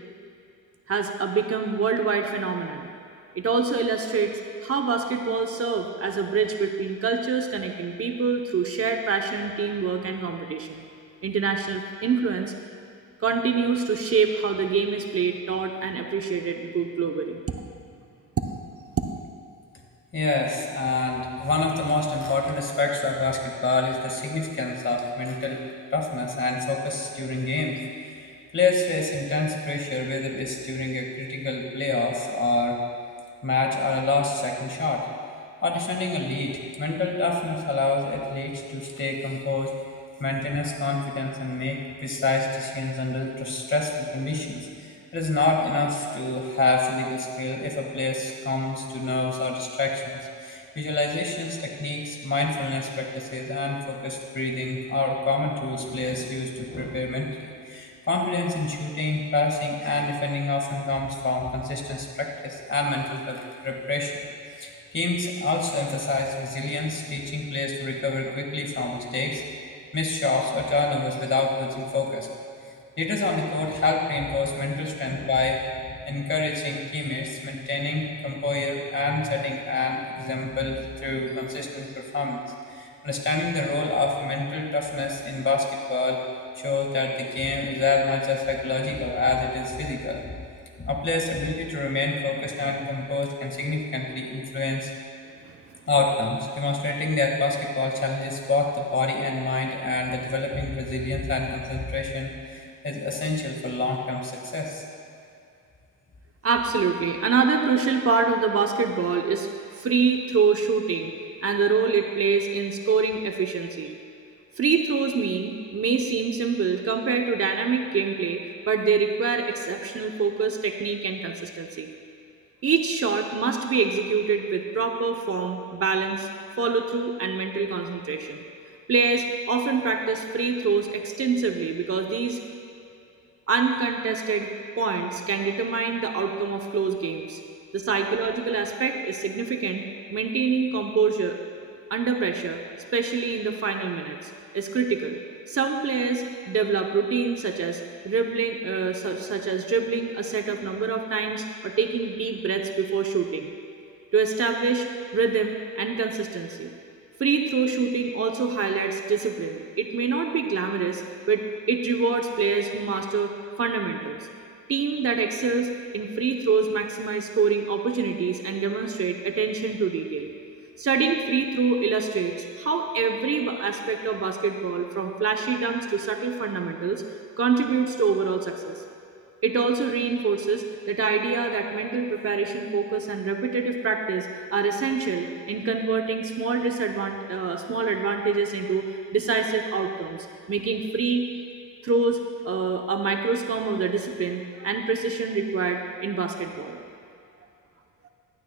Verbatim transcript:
has a become worldwide phenomenon. It also illustrates how basketball served as a bridge between cultures, connecting people through shared passion, teamwork, and competition. International influence continues to shape how the game is played, taught, and appreciated go- globally. Yes, and one of the most important aspects of basketball is the significance of mental toughness and focus during games. Players face intense pressure whether it's during a critical playoff or match or a last second shot or defending a lead. Mental toughness allows athletes to stay composed, maintain confidence, and make precise decisions under stressful conditions. It is not enough to have physical skill if a player succumbs to nerves or distractions. Visualizations, techniques, mindfulness practices, and focused breathing are common tools players use to prepare mentally. Confidence in shooting, passing, and defending often comes from consistent practice and mental pre- preparation. Teams also emphasize resilience, teaching players to recover quickly from mistakes, missed shots, or turnovers without losing focus. Leaders on the court help reinforce mental strength by encouraging teammates, maintaining composure, and setting an example through consistent performance. Understanding the role of mental toughness in basketball shows that the game is as much as psychological as it is physical. A player's ability to remain focused and composed can significantly influence outcomes, demonstrating that basketball challenges both the body and mind, and that developing resilience and concentration is essential for long term success. Absolutely. Another crucial part of the basketball is free throw shooting and the role it plays in scoring efficiency. Free throws mean may seem simple compared to dynamic gameplay, but they require exceptional focus, technique, and consistency. Each shot must be executed with proper form, balance, follow through, and mental concentration. Players often practice free throws extensively because these uncontested points can determine the outcome of close games. The psychological aspect is significant. Maintaining composure under pressure, especially in the final minutes, is critical. Some players develop routines such as dribbling, uh, such, such as dribbling a set of number of times or taking deep breaths before shooting to establish rhythm and consistency. Free throw shooting also highlights discipline. It may not be glamorous, but it rewards players who master fundamentals. Team that excels in free throws maximize scoring opportunities and demonstrate attention to detail. Studying free throw illustrates how every ba- aspect of basketball, from flashy dunks to subtle fundamentals, contributes to overall success. It also reinforces that idea that mental preparation, focus, and repetitive practice are essential in converting small, disadvant- uh, small advantages into decisive outcomes, making free throws uh, a microscope of the discipline and precision required in basketball.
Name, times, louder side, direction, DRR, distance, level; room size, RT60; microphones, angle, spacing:
voice 1, 0.9-2.9 3.3-4.3 4.6-10.8 11.2-12.5 13.2-17.4 18.9-19.0 95.5-95.6 106.4-111.1 111.4-113.9 114.6-118.4 118.7-121.9 122.6-126.3 126.6-128.4 128.9-132.4 133.5-134.5 134.8-137.4 137.7-141.4 141.9-142.6 142.9-145.2 145.5-147.8 148.0-153.5 154.1-154.9 155.1-156.7 157.2-161.0 161.3-164.2 164.7-170.3 170.8-177.0 177.4-178.7 179.4-188.8 189.1-190.2 190.5-191.2 191.8-196.8, right 5 dB, 45° right, 4 dB, 0.7 m, -25 dB
voice 2, 20.1-25.6 25.9-28.3 28.5-32.8 33.4-35.1 35.6-39.7 40.2-64.3 64.6-69.4 69.9-72.3 73.0-75.6 76.1-82.4 82.7-86.2 86.6-90.3 90.8-94.9 95.9-104.8, left 3 dB, 35° left, 1 dB, 1.7 m, -27 dB
16.0 x 11.5 x 2.2 m, 2.5 s
cardioid pair, 100°, 33 cm